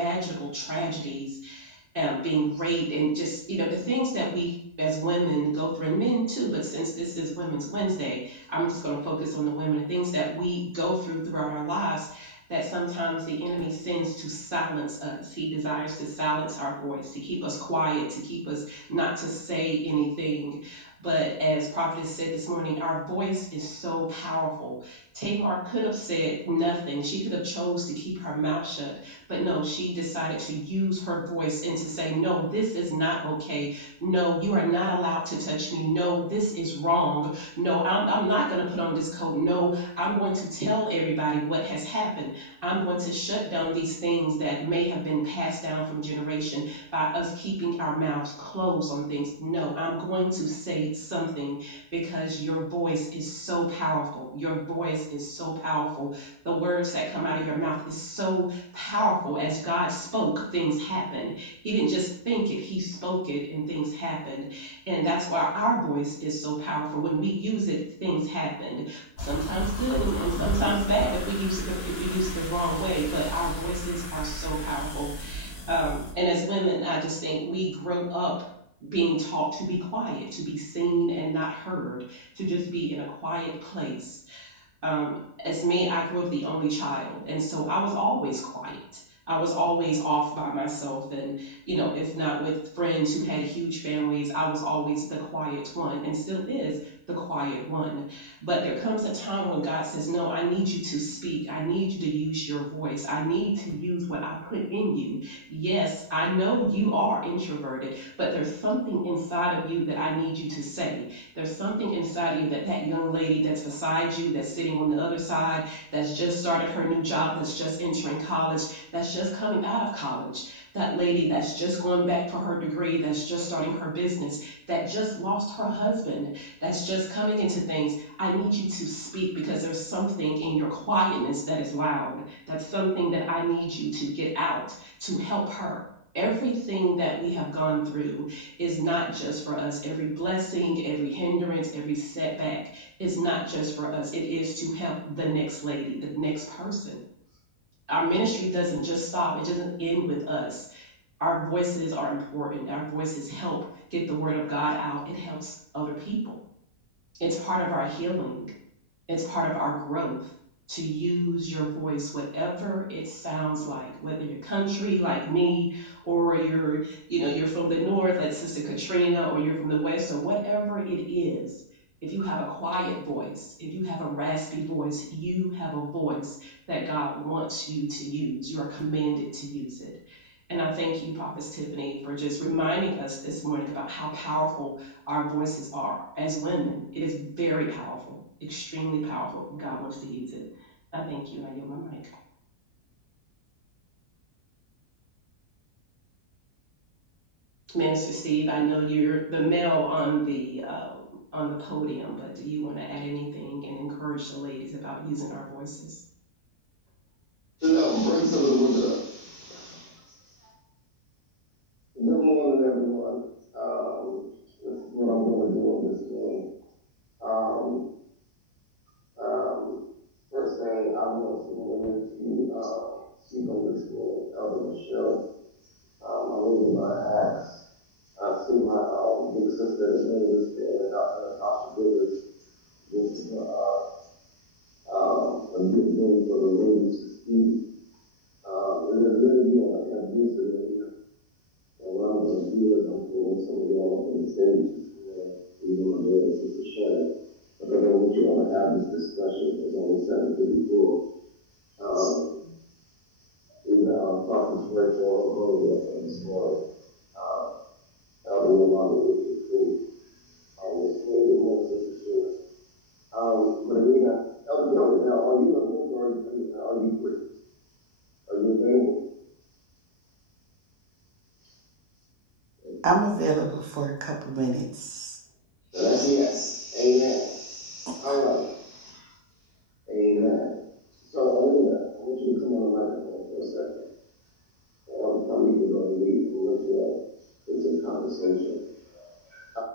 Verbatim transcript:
tragical tragedies, uh, being raped, and just, you know, the things that we as women go through, and men too, but since this is Women's Wednesday, I'm just going to focus on the women, the things that we go through throughout our lives that sometimes the enemy sends to silence us. He desires to silence our voice, to keep us quiet, to keep us not to say anything. But as Prophetess said this morning, our voice is so powerful. Tamar could have said nothing. She could have chose to keep her mouth shut. But no, she decided to use her voice and to say, no, this is not okay. No, you are not allowed to touch me. No, this is wrong. No, I'm, I'm not going to put on this coat. No, I'm going to tell everybody what has happened. I'm going to shut down these things that may have been passed down from generation by us keeping our mouths closed on things. No, I'm going to say something, because your voice is so powerful. Your voice is so powerful. The words that come out of your mouth is so powerful. As God spoke, things happened. He didn't just think it, he spoke it, and things happened. And that's why our voice is so powerful. When we use it, things happen. Sometimes good and sometimes bad if we use it, if we use it the wrong way, but our voices are so powerful. Um, and as women, I just think we grow up being taught to be quiet, to be seen and not heard, to just be in a quiet place. Um, as me, I grew up the only child, and so I was always quiet. I was always off by myself, and, you know, if not with friends who had huge families, I was always the quiet one, and still is the quiet one. But there comes a time when God says, no, I need you to speak. I need you to use your voice. I need to use what I put in you. Yes, I know you are introverted, but there's something inside of you that I need you to say. There's something inside of you that that young lady that's beside you, that's sitting on the other side, that's just started her new job, that's just entering college, that's just coming out of college, that lady that's just going back for her degree, that's just starting her business, that just lost her husband, that's just coming into things. I need you to speak, because there's something in your quietness that is loud. That's something that I need you to get out to help her. Everything that we have gone through is not just for us. Every blessing, every hindrance, every setback is not just for us. It is to help the next lady, the next person. Our ministry doesn't just stop. It doesn't end with us. Our voices are important. Our voices help get the word of God out. It helps other people. It's part of our healing. It's part of our growth to use your voice, whatever it sounds like, whether you're country like me, or you're, you know, you're from the north like Sister Katrina, or you're from the west, or whatever it is. If you have a quiet voice, if you have a raspy voice, you have a voice that God wants you to use. You are commanded to use it. And I thank you, Prophetess Tiffany, for just reminding us this morning about how powerful our voices are as women. It is very powerful, extremely powerful. God wants to use it. I thank you. I yield my mic. Minister Steve, I know you're the male on the uh, on the podium, but do you want to add anything and encourage the ladies about using our voices? No, praise the Lord. Good morning, everyone. Um, this is what I'm going to do on this morning. Um, um, first thing I want some women to uh, speak on this morning, Elder Michelle. Um, I really want to ask. I see my um, big sister, the name there, Doctor Natasha Rivers, just to uh, um, a good thing for the ladies to speak. Um, and there's going to be like a visitor here. And what I'm going to do is I'm pulling some of y'all on the stage this morning, even my little sister Shannon, because I want you all to have this discussion. It's only seven fifty-four. Um, even our Prophet Rachel are going to get this morning. Um, Elder Yolanda, if you could, um, this morning, good morning, Sister Sheila. Um, but again, Elder Yolanda, now, are you available or are you, are you free? Are you available? I'm available for a couple minutes. So that's yes. Amen. All right. Amen. So, Alina, I want you to come on the microphone for a second. And I'll come even go to leave and let you all. It's a conversation.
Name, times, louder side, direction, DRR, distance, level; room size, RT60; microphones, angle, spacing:
voice 1, 0.0-78.4 78.8-88.8 89.3-135.8 136.1-147.0 147.9-150.9 151.2-153.6 153.9-156.3 157.2-158.5 159.1-160.3 160.7-171.5 172.0-190.5 190.9-192.0 197.7-201.1 201.3-205.9, right 2 dB, 45° right, -7 dB, 0.7 m, -28 dB
sound 1, 69.2-76.1, equal, 85° left, 0.5 m, -33 dB
voice 2, 207.6-209.9 211.9-213.2 213.5-214.2 214.6-216.4 217.2-217.8 219.2-219.8 220.3-223.0 223.3-225.2 226.0-227.6 228.2-232.1 232.9-233.9 234.8-237.6 238.4-240.9 241.8-245.3 245.6-247.1 247.6-251.0 251.8-252.5 253.6-256.6 257.1-257.5 258.2-259.8 260.6-262.3 263.1-267.2 268.3-269.0 272.6-272.8 275.7-278.9 279.9-280.6 281.1-283.9 284.9-287.0 287.5-289.6, left 1 dB, 40° left, -8 dB, 0.8 m, -25 dB
voice 3, 272.8-275.2 278.1-278.2, right 3 dB, 80° right, 1 dB, 1.1 m, -27 dB
2.8 x 2.7 x 2.3 m, 0.68 s
omnidirectional pair, 1.7 m